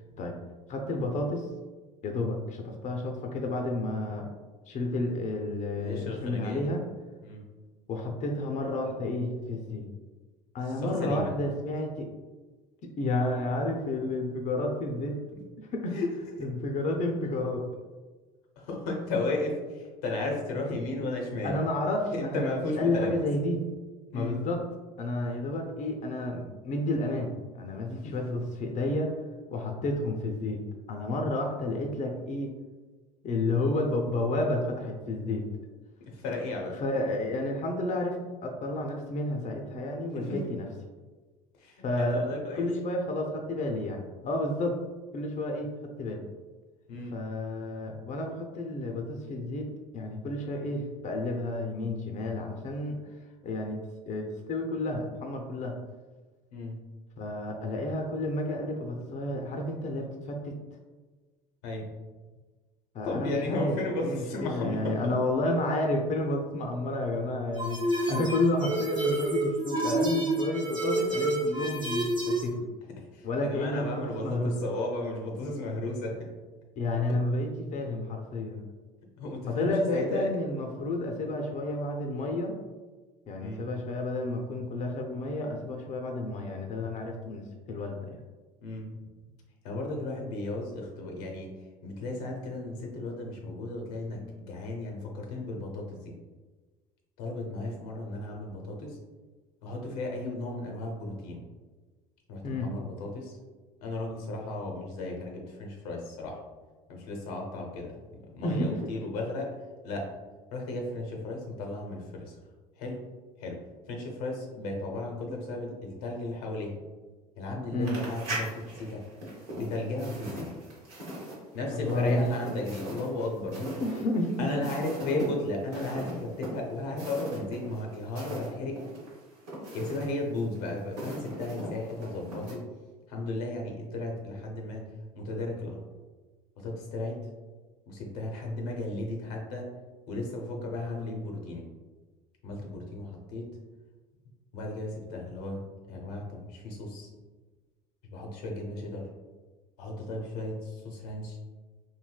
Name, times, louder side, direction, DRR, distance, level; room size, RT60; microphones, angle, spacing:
voice 1, 0.7-1.4 2.0-4.3 4.7-6.8 7.9-9.9 10.5-12.1 13.0-15.2 15.6-16.0 16.4-17.6 21.4-22.4 22.8-23.6 24.1-24.6 25.0-29.1 29.5-30.6 30.9-32.5 33.2-35.4 36.8-38.2 38.4-40.7 41.8-42.3 42.6-44.8 45.1-45.7 46.0-46.2 47.1-49.7 49.9-52.9 53.4-53.8 54.1-55.8 57.2-60.5 62.9-63.7 64.0-72.6 73.2-73.9 74.2-74.5 76.8-78.6 79.5-82.5 83.3-88.2 102.4-102.7 108.4-108.8 117.7-118.0 121.7-122.3 123.8-124.5, left 2 dB, 40° left, 3 dB, 0.5 m, -31 dB
voice 2, 5.8-6.7 7.2-7.4 10.6-11.3 15.9-16.1 18.6-21.6 22.1-23.3 24.1-24.4 27.9-28.2 36.1-36.8 40.1-40.5 41.6-42.7 46.9-47.2 56.5-56.8 61.6-61.9 63.0-65.0 73.0-76.3 79.1-80.3 83.4-83.7 88.6-89.0 89.6-91.5 91.8-96.1 97.2-99.0 99.6-101.4 102.3-103.4 103.8-106.4 106.9-109.5 109.8-110.2 110.5-112.4 112.8-113.0 113.4-113.6 113.9-116.8 117.4-119.0 119.5-120.5 121.5-123.8 124.4-128.8 129.7-132.6 133.1-134.9 135.1-135.8 136.6-137.2 137.9-139.7 140.1-141.6 142.4-143.5 144.5-147.1 148.1-149.1 149.8-151.4, left 2 dB, 75° left, 1 dB, 0.6 m, -35 dB
sound 1, 67.6-72.5, right 2 dB, 25° right, 0.8 m, -29 dB
sound 2, 117.8-128.5 128.8-132.5, right 1 dB, 85° right, 1.1 m, -40 dB
3.1 x 2.7 x 2.2 m, 1.3 s
hypercardioid pair, 70°, 20 cm